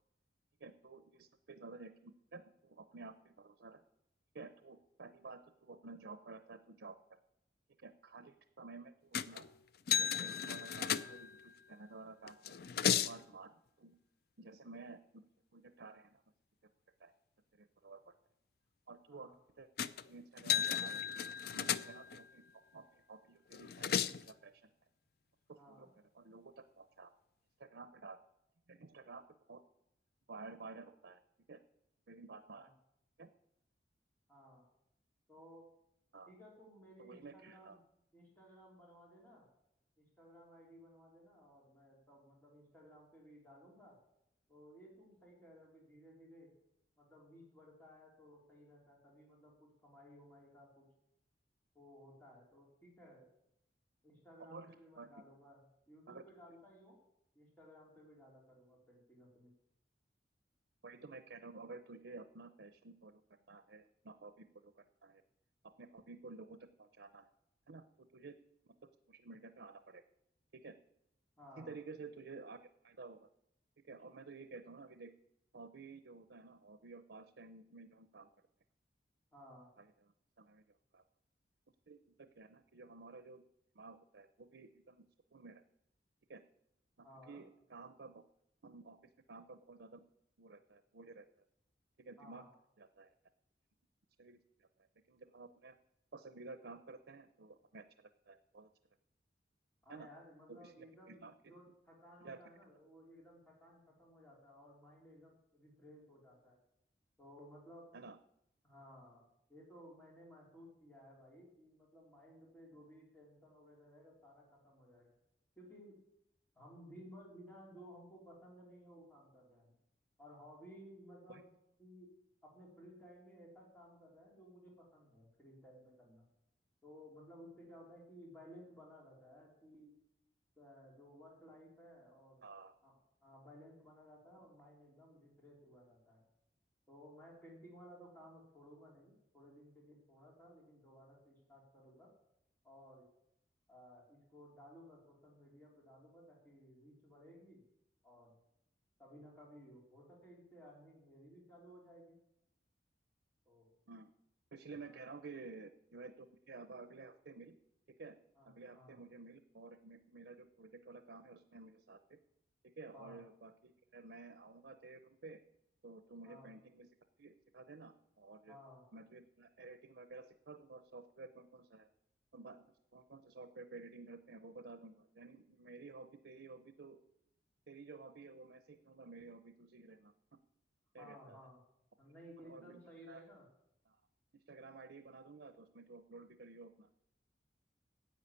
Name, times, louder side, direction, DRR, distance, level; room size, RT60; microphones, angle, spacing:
voice 1, 0.6-3.8 4.3-7.2 7.8-9.5 9.9-12.4 12.8-14.0 14.4-15.2 15.5-16.2 17.0-17.1 17.5-18.1 18.9-19.7 20.0-21.0 21.5-22.4 22.7-23.9 24.3-24.7 25.5-25.9 26.1-27.1 27.6-28.2 28.7-29.2 29.5-29.6 30.3-31.2 31.5-31.6 32.1-32.7 33.2-33.3 36.1-36.3 37.0-37.8 54.5-55.1 56.1-56.2 60.8-63.2 63.5-65.2 65.8-67.3 67.7-68.4 68.7-68.8 69.1-70.0 70.5-70.7 71.6-72.6 72.8-73.3 73.8-75.1 75.5-78.3 79.8-79.9 80.4-81.0 81.9-83.4 83.7-85.6 86.3-86.4 87.0-88.2 88.6-89.0 89.3-90.0 90.4-91.3 92.0-92.5 92.8-93.1 94.2-94.7 95.1-95.8 96.1-98.7 99.9-100.1 100.5-101.3 102.2-102.4 107.9-108.2 121.3-121.4 132.4-132.7 153.9-154.1 154.5-157.6 158.0-158.2 158.5-162.2 162.8-165.4 165.8-166.9 167.2-168.6 168.9-171.9 172.3-177.0 177.7-180.1 180.9-181.4 182.4-182.8 183.1-183.2 183.9-184.0 184.3-186.9, right 3 dB, 85° right, 10 dB, 0.7 m, -53 dB
sound 1, 9.1-9.5 9.9-11.5 12.3-13.2 19.8-20.0 20.4-22.2 23.5-24.3, left 9 dB, 60° left, 0.5 m, -35 dB
voice 2, 25.6-25.9 32.5-32.7 34.3-34.6 35.3-35.7 36.3-37.8 38.1-39.5 40.0-44.0 44.5-46.5 47.0-50.9 51.7-53.2 54.0-57.0 57.4-59.5 71.4-71.7 79.3-79.7 87.0-87.4 92.2-92.5 99.8-106.6 107.2-107.9 108.6-109.2 109.5-115.1 115.6-116.0 116.6-119.7 120.2-121.5 121.8-122.1 122.4-126.3 126.8-130.0 130.6-132.4 132.8-136.3 136.9-142.1 142.6-143.1 143.7-147.7 148.0-148.4 149.0-152.2 153.5-153.7 154.8-155.1 158.4-159.0 162.9-163.2 166.3-166.5 168.5-168.8 181.0-181.6 182.0-183.5, equal, 10° left, -4 dB, 3.4 m, -58 dB
10.5 x 8.5 x 8.3 m, 0.79 s
head